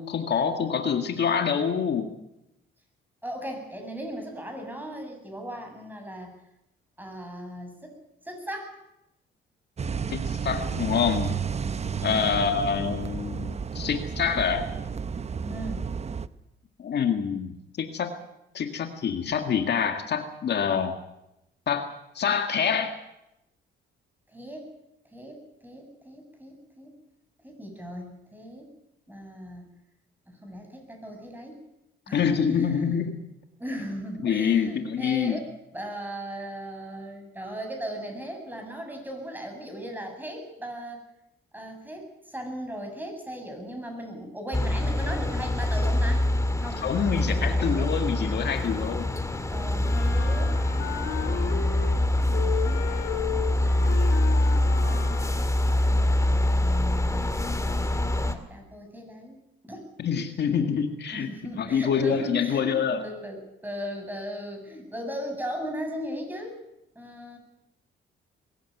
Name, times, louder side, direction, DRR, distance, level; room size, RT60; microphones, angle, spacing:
voice 1, 0.0-2.2 10.1-11.4 12.0-14.7 16.8-18.1 18.5-21.0 21.7-21.9 22.1-22.9 32.1-33.2 34.2-35.4 46.8-49.1 60.0-61.3 61.6-63.1, left 7 dB, 60° left, 6 dB, 2.0 m, -26 dB
voice 2, 3.2-6.3 7.0-8.8 12.1-12.4 15.4-15.9 24.3-24.7 25.1-26.9 27.4-28.7 29.1-29.7 30.3-31.7 32.1-32.9 33.6-41.0 41.5-48.1 49.5-50.6 51.2-54.0 54.8-55.2 55.7-57.5 58.3-59.9 61.1-66.6 67.0-67.4, equal, 10° right, 4 dB, 7.3 m, -38 dB
sound 1, 9.8-16.3, right 6 dB, 35° right, 0.9 m, -32 dB
sound 2, 44.5-58.3, left 1 dB, 15° left, 2.2 m, -25 dB
Wind instrument woodwind instrument, 49.8-52.0 52.3-55.4, left 11 dB, 80° left, 2.4 m, -35 dB
21.5 x 14.5 x 9.2 m, 0.86 s
cardioid pair, 90°, 20 cm